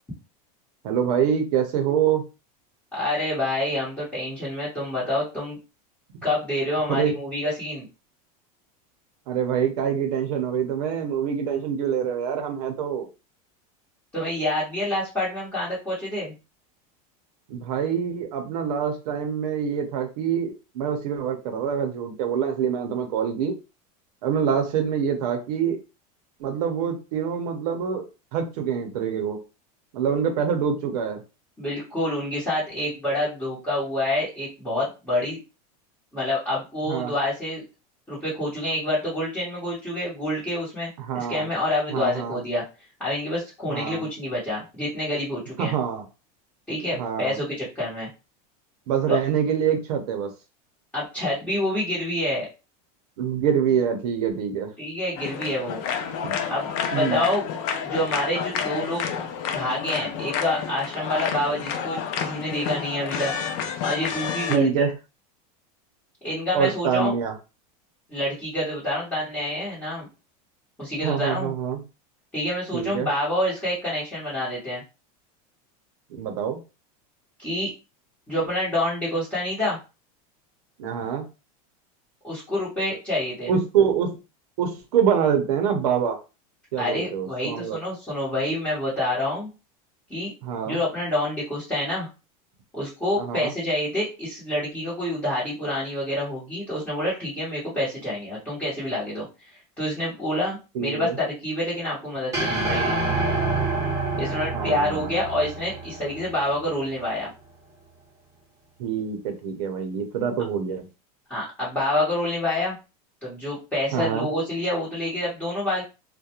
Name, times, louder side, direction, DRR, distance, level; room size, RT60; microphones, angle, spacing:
voice 1, 0.8-2.2 6.9-7.1 9.3-13.1 17.5-23.6 24.2-25.8 26.4-28.1 28.3-29.4 29.9-31.2 36.9-37.1 41.0-41.5 41.9-42.4 43.7-44.0 45.6-46.0 47.0-47.4 48.9-50.3 53.2-54.7 56.2-56.4 56.9-57.2 64.5-64.9 66.5-67.3 71.0-71.8 72.7-73.1 76.2-76.6 80.8-81.3 83.5-84.2 84.6-86.2 86.7-87.8 90.4-90.8 93.2-93.5 100.7-101.2 104.5-105.1 108.8-110.9 113.9-114.3, right 7 dB, 80° right, 5 dB, 0.7 m, -25 dB
voice 2, 2.9-5.6 6.2-7.8 14.1-16.3 31.6-35.4 36.1-37.6 38.1-40.9 41.1-42.6 43.0-45.7 46.7-48.1 49.1-49.2 50.9-52.5 54.8-55.8 56.5-57.4 57.8-59.1 59.5-63.3 63.8-64.9 66.2-67.1 68.1-70.1 70.8-71.5 72.3-74.8 77.4-77.7 78.3-79.8 82.2-83.5 86.8-89.5 90.1-90.3 90.6-92.1 92.7-99.3 99.8-103.0 104.2-107.3 111.3-112.8 113.2-115.8, left 1 dB, 5° left, -10 dB, 1.0 m, -27 dB
sound 1, 55.2-64.6, left 7 dB, 50° left, 0.5 m, -30 dB
sound 2, 102.3-106.7, right 2 dB, 15° right, 0.9 m, -27 dB
2.3 x 2.1 x 2.8 m, 0.29 s
supercardioid pair, 160°, 20 cm